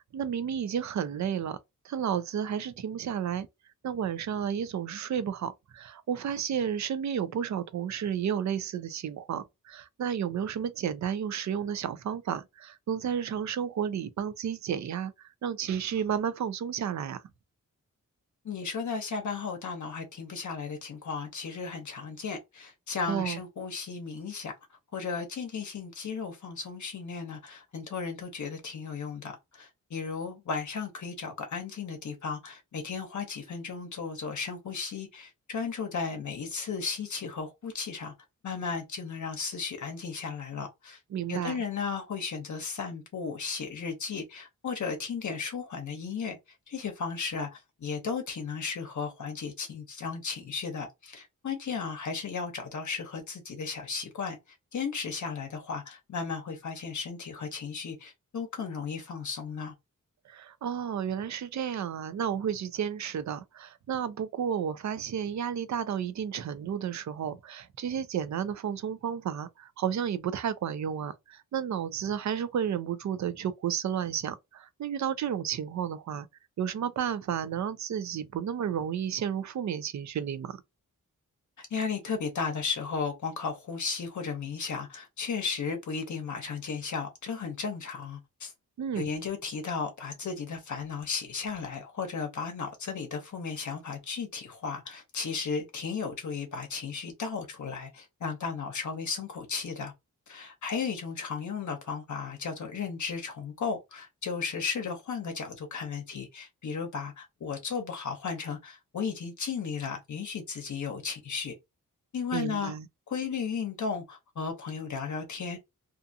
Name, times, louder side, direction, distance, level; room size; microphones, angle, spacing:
voice 1, 0.1-1.6 1.8-3.5 3.8-17.2 23.1-23.4 41.1-41.6 60.3-76.3 76.6-80.6 88.8-89.1 112.3-112.9, right 8 dB, 60° right, 0.4 m, -32 dB
voice 2, 18.4-24.5 24.9-38.1 38.4-41.0 41.3-46.4 46.7-54.4 54.7-59.7 81.6-88.5 88.9-99.9 100.3-111.5 112.1-112.7 113.1-115.6, left 5 dB, 60° left, 0.7 m, -35 dB
2.5 x 2.3 x 2.6 m
wide cardioid pair, 85°, 33 cm